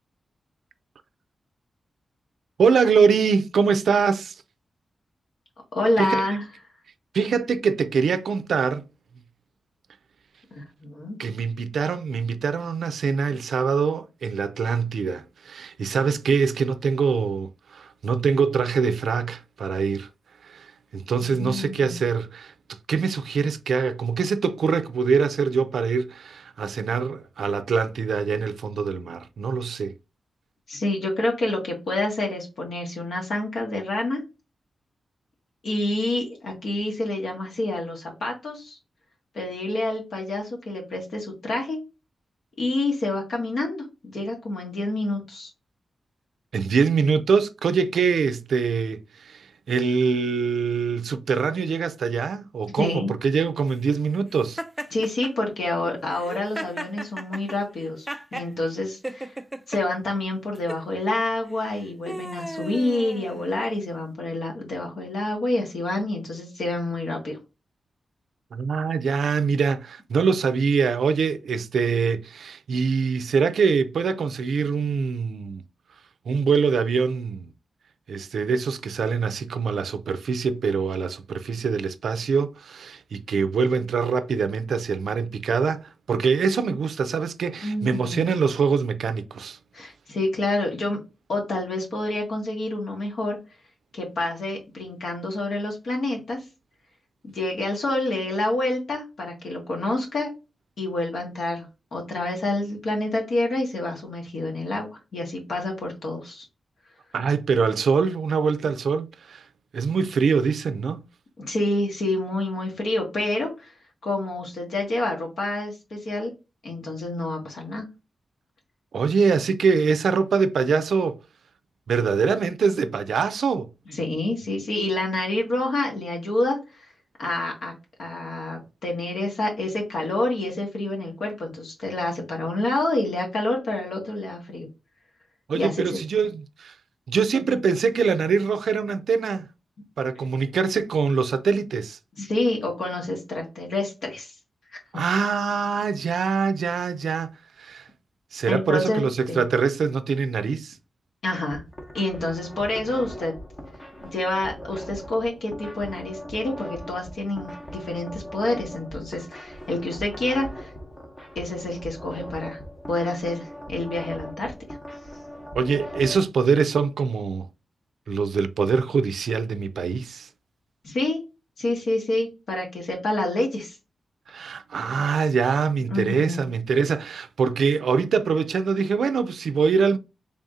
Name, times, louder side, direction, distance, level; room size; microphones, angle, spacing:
voice 1, 2.6-4.4 6.0-6.2 7.1-8.8 11.2-20.1 20.4-20.7 20.9-22.5 22.9-29.9 46.5-54.6 68.5-75.6 76.3-77.5 78.1-89.6 107.1-109.4 109.7-111.0 118.9-121.2 121.9-123.7 135.5-136.7 137.1-139.5 140.0-142.0 144.9-147.3 147.6-147.9 148.3-150.8 165.5-167.5 168.1-170.3 174.3-180.0, right 5 dB, 80° right, 0.4 m, -24 dB
voice 2, 5.7-6.4 10.5-11.2 21.2-22.0 30.7-34.2 35.6-38.8 39.3-41.8 42.6-45.5 52.8-53.1 54.9-59.3 59.7-67.4 87.6-88.4 89.7-91.0 91.3-93.4 93.9-96.4 97.2-100.3 100.8-101.7 101.9-106.5 111.4-113.7 114.0-116.3 116.6-117.8 123.9-126.6 127.2-127.7 128.0-134.7 135.5-135.9 142.2-144.3 144.7-145.0 148.5-149.0 149.3-149.4 151.2-151.6 151.9-153.3 154.1-160.7 161.3-162.6 162.9-164.5 170.8-171.2 171.6-173.8 175.9-176.4, left 2 dB, 70° left, 1.4 m, -28 dB
Laughter, 54.6-55.3 56.1-58.5 59.0-59.8 60.5-60.8 61.6-63.8, right 1 dB, 5° right, 0.3 m, -35 dB
sound 1, 151.5-166.1, equal, 15° left, 0.8 m, -39 dB
3.5 x 2.7 x 3.6 m
wide cardioid pair, 170°, 0 cm